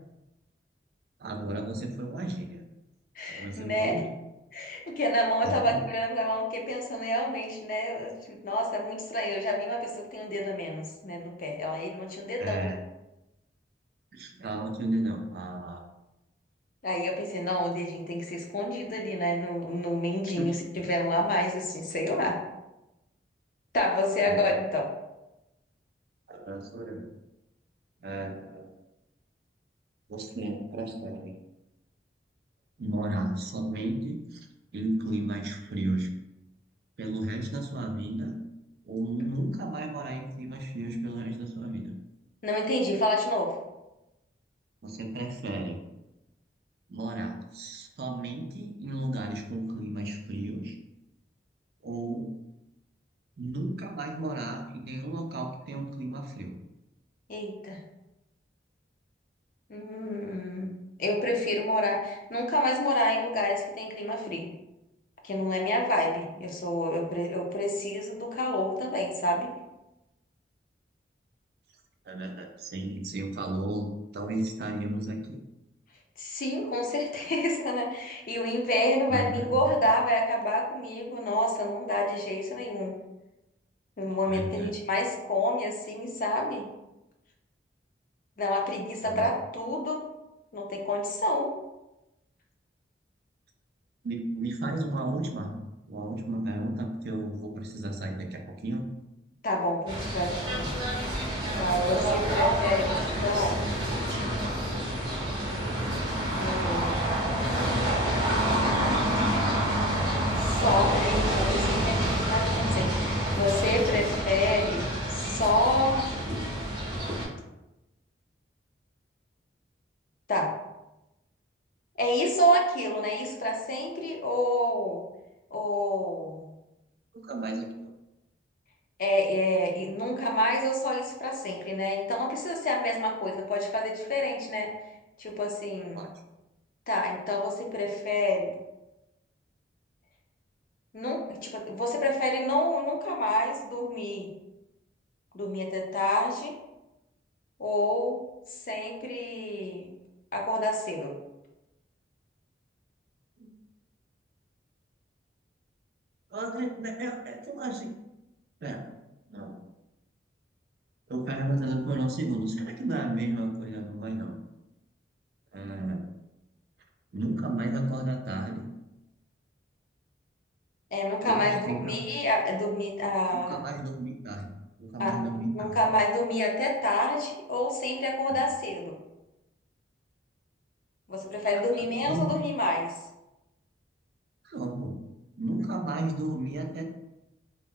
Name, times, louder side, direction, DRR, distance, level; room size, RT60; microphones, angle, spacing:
voice 1, 1.2-2.6 3.3-4.1 5.4-5.8 12.4-12.8 14.1-15.8 20.4-20.5 24.2-24.6 26.3-27.1 28.0-28.7 30.1-31.3 32.8-34.4 34.7-36.1 37.0-38.3 38.9-42.0 44.8-45.8 46.9-50.7 51.8-52.3 53.4-56.6 72.1-75.4 79.1-79.6 84.3-84.8 89.0-89.3 94.0-95.6 95.9-98.9 127.1-127.9 135.9-136.1 153.4-153.5 156.3-157.9 158.6-158.9 159.3-159.6 161.1-164.4 165.5-166.0 167.1-168.6 171.2-171.9 173.3-174.5 174.8-175.9 178.3-178.4 181.8-182.3 184.4-185.0 185.4-186.8, right 2 dB, 60° right, 3 dB, 0.3 m, -33 dB
voice 2, 3.2-3.9 4.5-12.7 16.8-22.4 23.7-24.9 42.4-43.6 57.3-57.8 59.7-60.7 61.0-64.5 65.2-69.5 76.2-83.0 84.0-86.7 88.4-90.0 90.5-91.5 99.4-100.7 101.6-103.7 106.3-107.1 110.4-116.1 120.3-120.5 122.0-125.0 125.5-126.5 129.0-134.7 135.2-136.0 136.9-138.5 140.9-144.3 145.3-146.5 147.6-148.2 148.7-149.9 150.3-151.2 170.9-173.6 175.0-175.2 175.5-179.0 181.1-183.0, left 1 dB, 50° left, 1 dB, 0.4 m, -28 dB
sound 1, 99.9-117.2, right 1 dB, 25° right, 0.6 m, -28 dB
2.2 x 2.0 x 3.5 m, 0.94 s
head